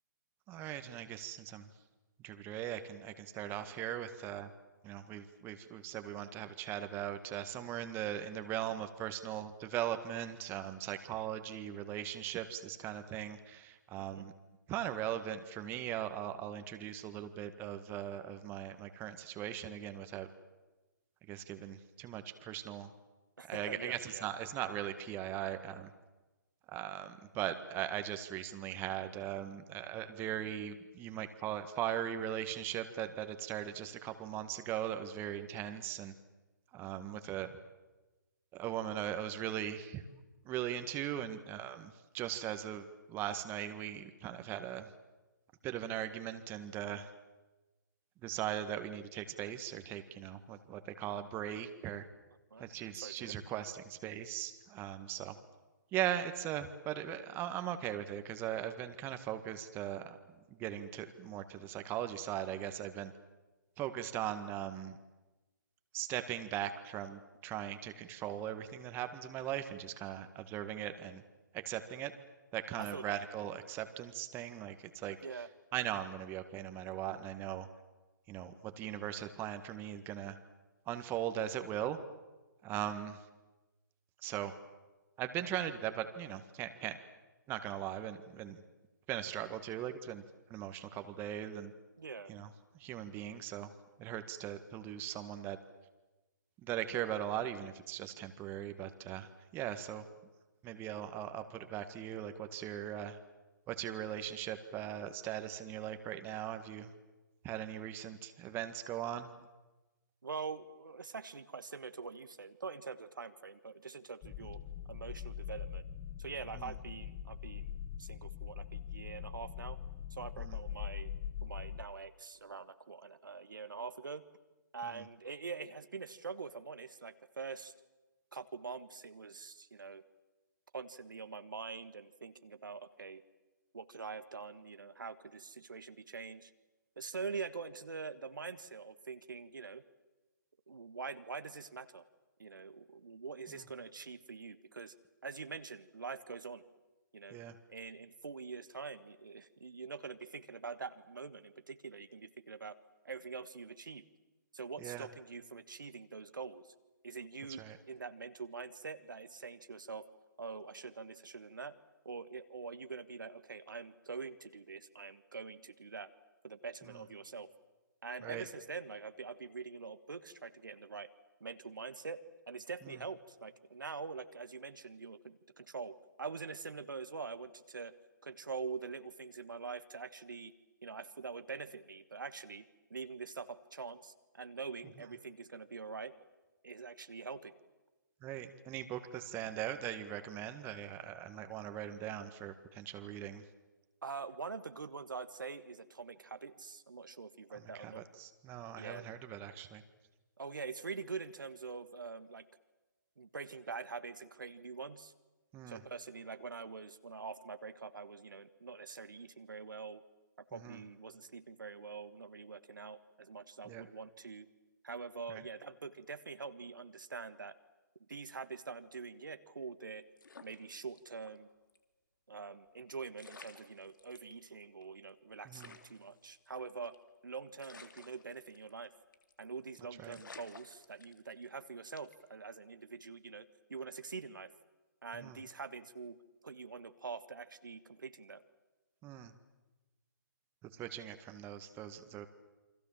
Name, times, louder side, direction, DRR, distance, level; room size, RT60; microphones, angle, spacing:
voice 1, 0.5-1.7 2.2-4.5 4.8-14.3 14.7-20.3 21.2-22.9 23.5-25.9 26.7-36.1 36.7-37.5 38.5-40.0 40.5-44.9 45.6-47.1 48.2-52.1 52.6-55.4 55.9-60.2 60.5-63.1 63.8-65.0 65.9-71.2 71.5-72.2 72.5-75.4 75.7-77.7 78.3-80.4 80.9-82.0 82.6-83.2 84.2-84.6 85.2-87.0 87.5-88.6 89.1-90.2 90.5-91.7 92.3-92.5 92.7-93.7 94.0-95.6 96.6-100.1 100.6-103.2 103.7-106.9 107.4-109.5 116.6-116.7 120.4-120.6 124.9-125.0 147.3-147.6 154.8-155.1 157.6-157.8 166.9-167.0 168.2-168.5 172.8-172.9 188.2-193.5 197.6-199.8 205.5-205.8 210.5-210.8 213.7-213.9 215.3-215.4 225.5-225.7 230.0-230.2 235.1-235.4 239.0-239.3 240.6-242.3, right 11 dB, 20° right, 9 dB, 1.7 m, -39 dB
voice 2, 13.9-14.3 23.4-24.3 52.5-53.4 72.8-73.2 75.2-75.5 92.0-92.3 110.2-114.6 114.9-115.8 116.2-119.8 120.1-121.1 121.4-124.3 124.7-127.7 128.3-130.0 130.7-133.2 133.7-136.5 137.0-139.8 140.7-142.0 142.4-144.9 145.2-146.6 147.1-147.4 147.7-152.8 153.0-154.0 154.5-156.7 157.0-160.1 160.4-161.7 162.0-166.1 166.4-167.5 168.0-171.1 171.4-177.9 178.2-180.5 180.8-182.6 182.9-186.1 186.6-187.6 194.0-198.1 198.8-199.1 200.4-202.5 203.2-205.1 205.7-210.0 210.4-214.5 214.8-217.6 218.1-220.0 220.4-221.5 222.3-226.9 227.2-228.9 229.4-234.5 235.0-236.2 236.4-238.4, right 5 dB, 75° right, 10 dB, 1.5 m, -44 dB
sound 1, 114.2-121.8, left 9 dB, 20° left, 1.1 m, -42 dB
sound 2, 220.2-221.4 221.7-221.8 222.8-222.9 223.2-224.3 224.8-224.9 225.1-225.2 225.5-227.1 227.6-228.8 229.1-229.4 229.7-229.8 230.1-231.5 232.0-232.3, left 4 dB, 75° left, 3.0 m, -55 dB
28.5 x 24.5 x 7.5 m, 1.1 s
figure-of-eight pair, 140°, 11 cm